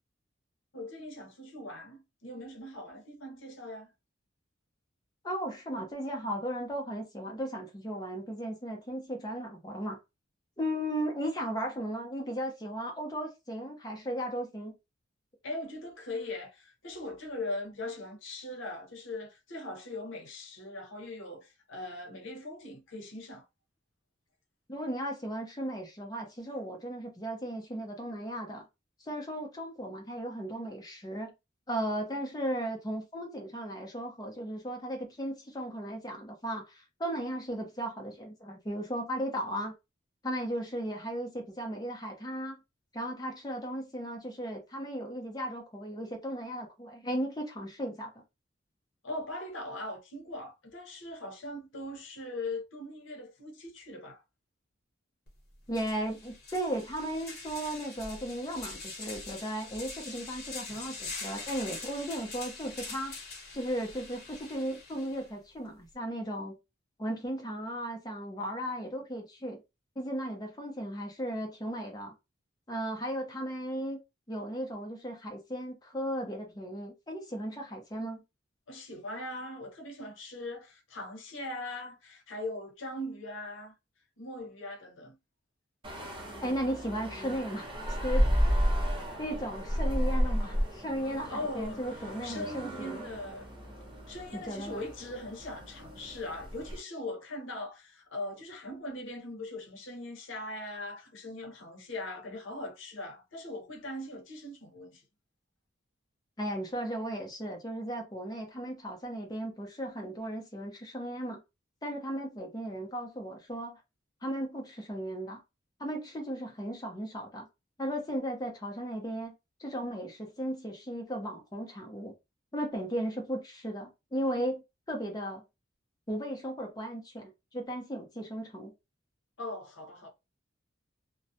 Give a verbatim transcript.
我最近想出去玩，你有没有什么好玩的地方介绍呀？哦，是吗？最近好多人都很喜欢，都想出去玩，毕竟现在天气转暖和了嘛。嗯，你想玩什么呢？你比较喜欢欧洲行还是亚洲行？哎，我觉得都可以诶，但是我这个人比较喜欢吃的，就是最好是有美食，然后又有呃美丽的风景可以欣赏。如果你要喜欢吃美食的话，其实我真的是比较建议去那个东南亚的。虽然说中国嘛，它也有很多美食，呃，但是从风景上来说和就是说它这个天气状况来讲的话，东南亚是一个比较好的选择。比如说巴厘岛啊，它那就是也还有一些比较美丽的海滩啊。然后它吃的东西呢，就是他们有一些亚洲口味，有一些东南亚的口味，哎，你可以尝试一下的。哦，巴厘岛啊，我听过，但是好像都是度蜜月的夫妻去的吧？也对他们说那个度蜜月嘛，就是觉得诶这个地方是个很好选择，但也不一定说就是他就是就是夫妻度蜜度蜜月才去嘛。像那种我们平常啊想玩儿啊也都可以去，毕竟那里的风景还是挺美的。嗯、还有他们有那种就是海鲜特别的便宜。哎，你喜欢吃海鲜吗？我喜欢呀，我特别喜欢吃螃蟹啊，还有章鱼啊、墨鱼啊等等。哎，那你喜欢吃那个吗？吃那种生腌的吗？生腌的海鲜哦，就是国内很盛生腌行。的，生腌的，你觉得呢？其实我一直很想尝试啊，尤其是我看到，呃，就是韩国那边他们不是有什么生腌虾呀、生腌螃蟹啊，感觉好好吃啊，但是我会担心有寄生虫的问题。哎呀，你说的这我也是，就是在国内，他们潮汕那边不是很多人喜欢吃生腌嘛，但是他们北京的人告诉我说，他们不吃生腌的，他们吃就是很少很少的。他说现在在潮汕那边，这种美食兴起是一个网红产物，他们本地人是不吃的，因为特别的不卫生或者不安全，就担心有寄生虫。哦，好吧，好吧。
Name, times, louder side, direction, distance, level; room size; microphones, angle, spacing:
voice 1, 0.7-3.9 15.4-23.5 49.0-54.2 78.7-83.7 84.2-85.2 91.3-93.5 94.1-105.0 129.4-130.1, left 2 dB, 75° left, 0.8 m, -40 dB
voice 2, 5.2-10.0 10.6-14.7 24.7-28.7 29.0-31.3 31.7-39.7 40.2-42.6 42.9-48.1 55.7-63.2 63.5-66.6 67.0-69.6 70.0-72.1 72.7-74.0 74.3-78.2 86.4-87.7 88.0-88.3 89.2-93.0 94.3-94.8 106.4-111.4 111.8-113.8 114.2-115.4 115.8-117.5 117.8-119.3 119.6-122.1 122.5-124.6 124.9-125.4 126.1-128.7, equal, 20° left, 0.6 m, -36 dB
sound 1, 55.3-55.4 55.7-65.3, left 3 dB, 50° left, 1.0 m, -43 dB
sound 2, 85.8-96.8, equal, 25° right, 0.6 m, -32 dB
2.3 x 2.1 x 2.7 m
head